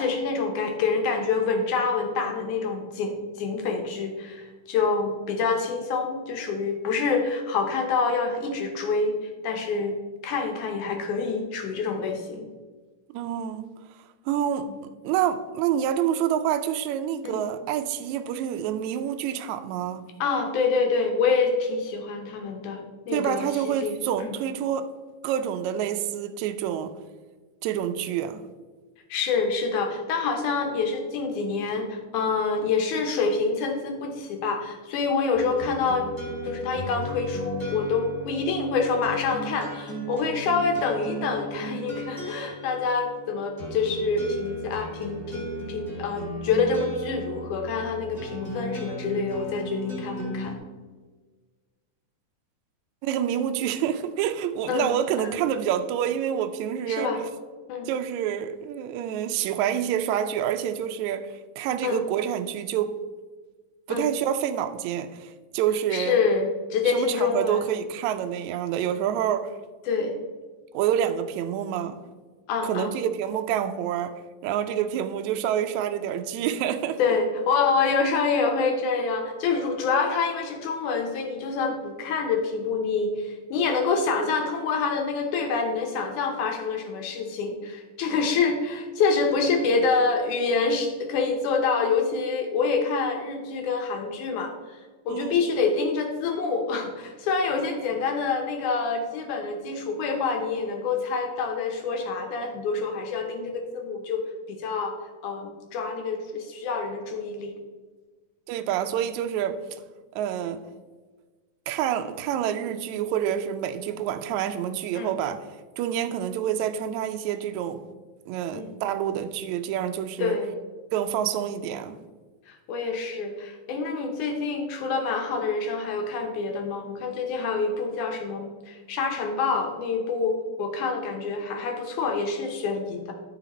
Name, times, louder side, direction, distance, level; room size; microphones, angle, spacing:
voice 1, 0.0-9.1 9.4-10.0 10.2-12.5 14.6-14.7 17.2-17.4 20.2-24.3 29.1-36.1 36.4-50.6 54.7-54.9 55.2-55.3 56.9-57.2 57.7-57.9 61.8-62.0 63.9-64.1 65.9-67.6 69.9-70.1 72.5-72.9 77.0-94.8 95.1-104.2 104.6-105.0 105.2-107.6 115.0-115.1 118.5-118.8 120.2-120.5 122.5-133.1, left 4 dB, 70° left, 2.2 m, -26 dB
voice 2, 13.1-13.7 14.3-20.1 23.1-24.9 25.2-27.0 27.6-28.4 53.0-57.1 57.9-62.9 63.9-66.2 66.9-69.5 70.7-72.0 72.6-74.2 74.4-77.0 95.1-95.4 108.5-109.8 110.1-110.6 111.7-115.5 115.8-117.9 118.3-120.4 120.9-122.0, right 10 dB, 90° right, 1.6 m, -27 dB
sound 1, 35.3-50.5, equal, 15° left, 0.6 m, -36 dB
12.0 x 4.8 x 4.2 m
omnidirectional pair, 3.9 m